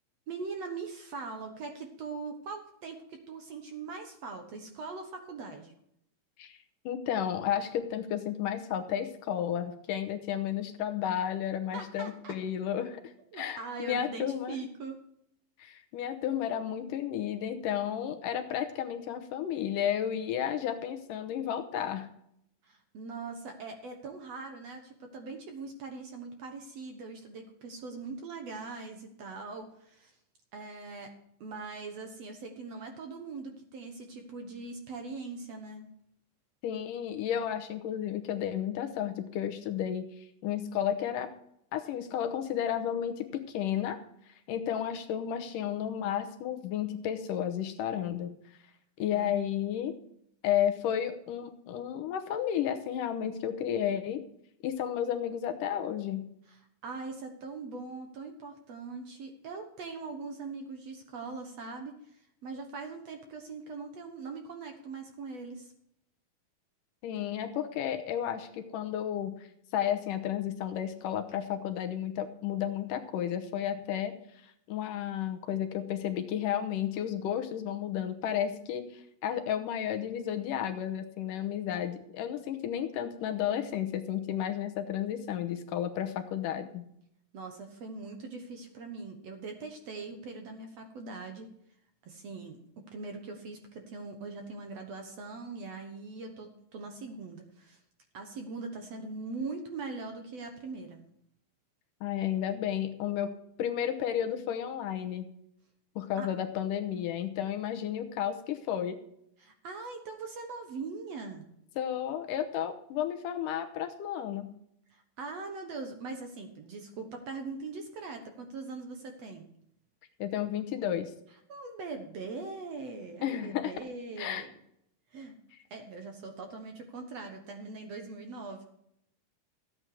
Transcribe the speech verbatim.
Menina, me fala, o que é que tu, qual o tempo que tu sente mais falta, escola ou faculdade? Então, eu acho que o tempo que eu sinto mais falta é a escola, porque ainda tinha menos trabalho, era mais tranquilo. Ah, eu me Minha turma, identifico. minha turma era muito unida, então era praticamente uma família. Eu ia já pensando em voltar. Nossa, é, é tão raro, né? Tipo, eu também tive uma experiência muito parecida. Eu estudei com pessoas muito legais e tal. É, mas, assim, eu sei que não é todo mundo que tem esse tipo de experiência, né? Sim, e eu acho, inclusive, que eu dei muita sorte, porque eu estudei em uma escola que era, assim, uma escola consideravelmente pequena, então as turmas tinham no máximo vinte pessoas estourando. E Hum. aí é, foi um- uma família, assim, realmente que eu criei, e são meus amigos até hoje. Ah, isso é tão bom, tão importante. Eu tenho alguns amigos de escola, sabe? Mas já faz um tempo que eu sinto que eu não tenho, não me conecto mais com eles. Sim, é porque eu acho que quando sai assim a transição da escola para a faculdade muita, muda muita coisa. Foi até uma coisa que eu percebi que realmente os gostos vão mudando. Parece que é é o maior divisor de águas assim na amizade. Eu não senti nem tanto na adolescência, senti mais nessa transição de escola para faculdade. Nossa, foi muito difícil pra mim. Eu detestei o período da minha faculdade. Assim, o primeiro que eu fiz, porque eu tenho, eu já tenho uma graduação, e aí eu tô, tô na segunda. A segunda tá sendo muito melhor do que a primeira. Ai, ainda bem. O meu primeiro período foi online por causa da Ah, pandemia, então imagine o caos que foi. ah, então você é novinha. Sou, eu tô, vou me formar próximo ano. Ah, meu Deus. Mas assim, desculpa a pergunta indiscreta. Quantos anos você tem? Eu tenho vinte e dois. Um bebê. Ai, bebê. É, eu já sou totalmente o contrário. Eu terminei em dois mil e nove.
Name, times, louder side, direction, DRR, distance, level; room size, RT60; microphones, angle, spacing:
voice 1, 0.3-5.7 11.7-12.3 13.3-15.0 22.6-30.1 30.5-31.1 31.4-35.9 49.1-49.3 56.5-65.7 87.3-91.5 92.0-92.6 92.9-97.8 98.1-101.0 106.2-106.3 109.4-111.5 114.9-119.5 121.5-124.5 125.1-125.3 125.7-128.6, right 4 dB, 60° right, 4 dB, 2.0 m, -41 dB
voice 2, 6.9-13.0 13.3-14.6 15.6-22.1 36.6-40.1 40.4-41.3 41.7-44.0 44.5-48.3 49.0-49.9 50.4-54.2 54.6-56.3 67.0-69.5 69.7-74.1 74.4-86.8 102.0-105.3 106.0-109.0 111.8-114.5 120.2-121.1 123.2-123.7 124.2-124.5, left 10 dB, 75° left, 7 dB, 2.4 m, -32 dB
15.0 x 9.1 x 4.8 m, 0.73 s
omnidirectional pair, 4.1 m